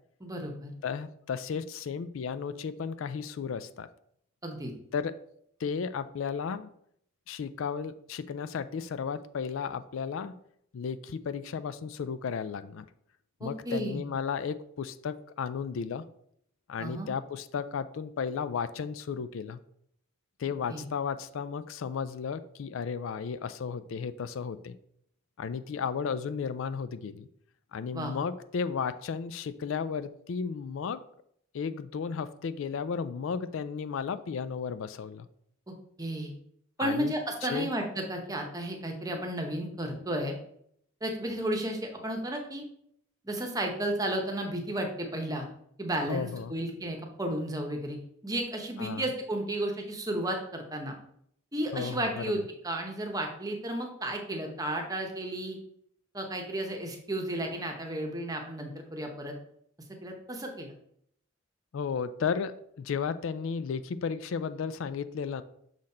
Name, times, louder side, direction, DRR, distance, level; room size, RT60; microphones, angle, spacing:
voice 1, 0.2-0.7 4.4-4.7 13.4-14.1 16.8-17.1 20.7-20.8 27.9-28.1 35.7-36.3 36.8-40.4 41.0-42.6 43.2-45.5 45.8-48.0 48.2-50.9 51.5-55.6 56.1-59.3 60.0-60.7, right 1 dB, 15° right, 3 dB, 0.9 m, -33 dB
voice 2, 0.8-3.9 4.9-5.2 5.6-6.7 7.3-10.3 10.7-12.8 13.4-16.0 16.7-19.6 20.4-24.8 25.4-27.3 27.7-31.0 31.5-35.3 36.8-37.1 37.4-37.7 46.1-46.5 48.8-49.1 51.7-52.2 61.7-65.4, left 6 dB, 70° left, 13 dB, 0.4 m, -34 dB
6.3 x 4.1 x 4.2 m, 0.69 s
head